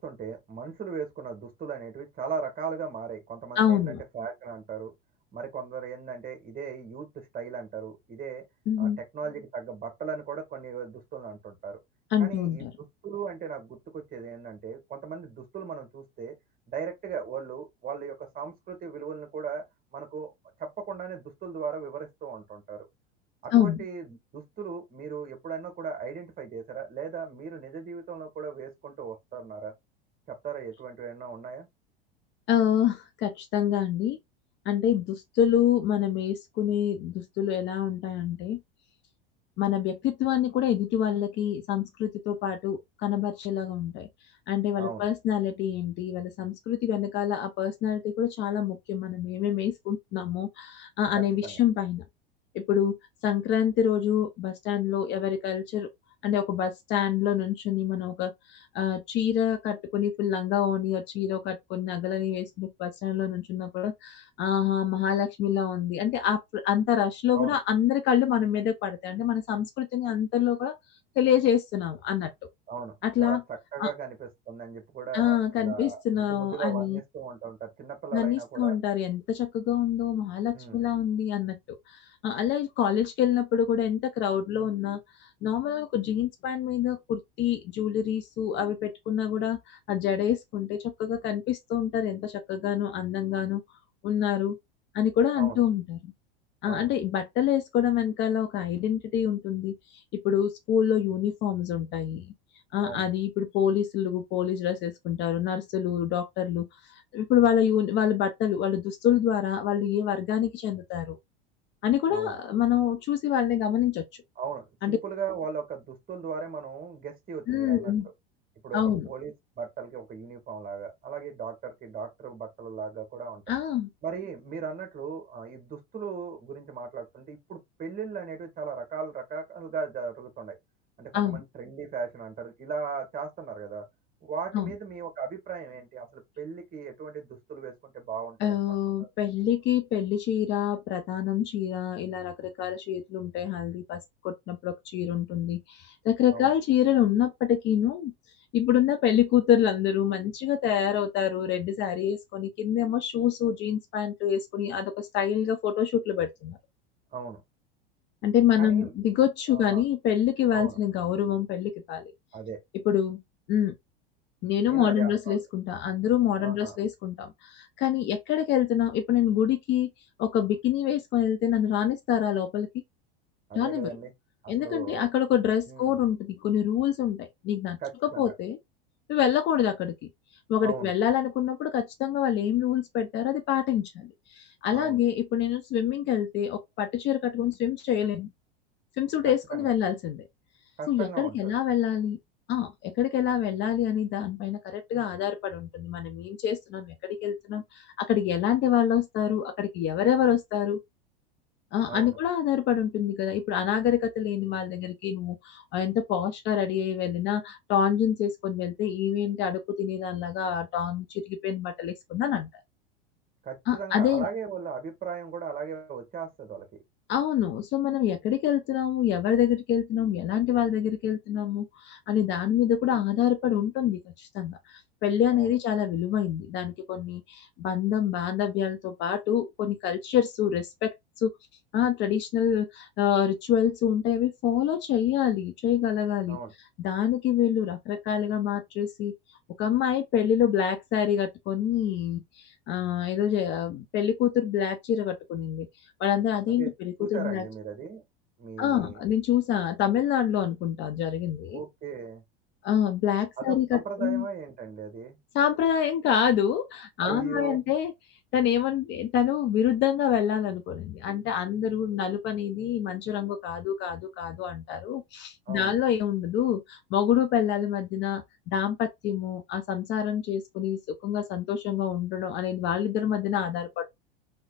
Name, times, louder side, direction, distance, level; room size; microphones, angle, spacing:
voice 1, 0.0-4.9 5.3-8.4 8.8-11.8 12.2-12.7 13.0-16.3 16.7-19.6 19.9-20.3 20.6-22.9 23.4-29.7 30.3-31.7 44.8-45.0 51.1-51.6 67.3-67.6 72.7-78.8 80.5-80.8 95.4-95.6 96.6-96.9 102.8-103.1 112.1-112.4 114.4-117.9 118.6-123.4 124.0-130.6 131.0-133.9 134.2-138.6 146.3-146.5 157.1-157.4 158.6-159.0 159.5-159.8 160.5-160.8 162.3-162.6 164.6-165.4 166.4-166.8 173.5-174.1 174.4-175.1 175.7-176.0 177.8-178.3 180.6-180.9 184.7-185.0 189.2-189.7 190.8-191.6 201.9-202.2 213.4-216.8 225.3-225.5 236.3-236.5 246.5-246.7 247.0-248.0 248.4-249.0 251.5-252.2 253.4-255.2 257.0-257.6 265.5-265.7, right 6 dB, 30° right, 1.2 m, -37 dB
voice 2, 3.6-4.0 8.7-9.0 12.1-12.7 23.5-23.8 32.5-34.2 34.7-38.6 39.6-44.1 44.5-52.0 52.5-53.0 53.2-55.9 56.2-70.8 71.2-72.3 73.0-73.4 73.8-73.9 75.1-77.0 78.1-82.0 82.2-85.0 85.4-93.6 94.0-94.6 94.9-96.1 96.6-99.8 100.1-102.3 102.7-106.7 107.1-111.2 111.8-114.1 114.8-115.0 117.5-118.1 118.7-119.1 123.5-123.9 131.1-131.4 134.5-134.7 138.4-148.1 148.5-156.6 158.2-162.1 162.9-163.2 163.5-163.7 164.4-169.9 170.2-172.7 173.5-173.9 174.5-178.6 179.1-179.9 180.5-188.3 189.0-190.2 190.9-192.2 192.5-200.8 201.7-212.5 213.7-214.3 217.1-224.6 225.0-231.3 231.7-236.4 236.8-239.1 239.6-242.2 242.7-245.7 246.0-247.4 248.6-251.6 252.6-254.2 255.3-257.9 258.3-273.9, left 10 dB, 35° left, 0.6 m, -26 dB
3.2 x 2.9 x 2.3 m
hypercardioid pair, 85°, 30 cm